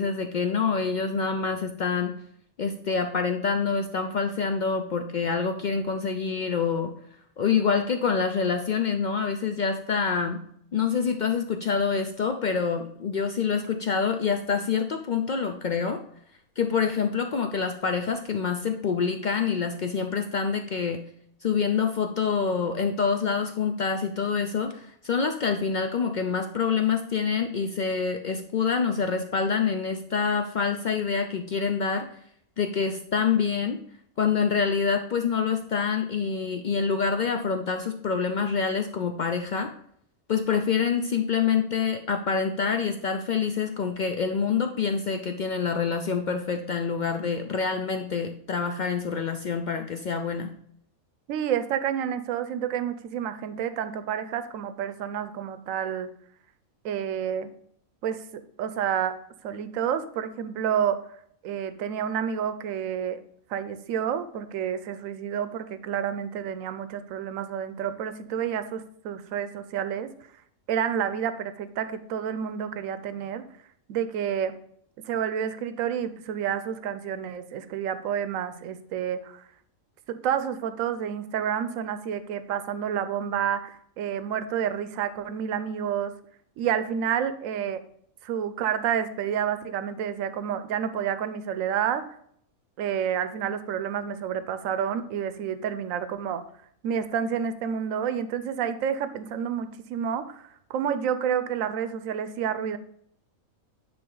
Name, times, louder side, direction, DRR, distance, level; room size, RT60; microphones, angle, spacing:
voice 1, 0.0-2.1 2.6-6.9 7.4-10.4 10.7-16.0 16.6-21.0 21.4-32.1 32.6-33.8 34.2-39.7 40.3-50.5, left 6 dB, 75° left, 6 dB, 0.4 m, -26 dB
voice 2, 51.3-56.1 56.8-57.5 58.0-61.0 61.4-63.2 63.5-70.1 70.7-73.4 73.9-74.5 75.0-79.4 80.1-86.1 86.6-87.8 88.2-92.0 92.8-96.4 96.8-102.8, right 8 dB, 80° right, 11 dB, 1.0 m, -29 dB
9.5 x 3.4 x 3.8 m, 0.67 s
omnidirectional pair, 1.4 m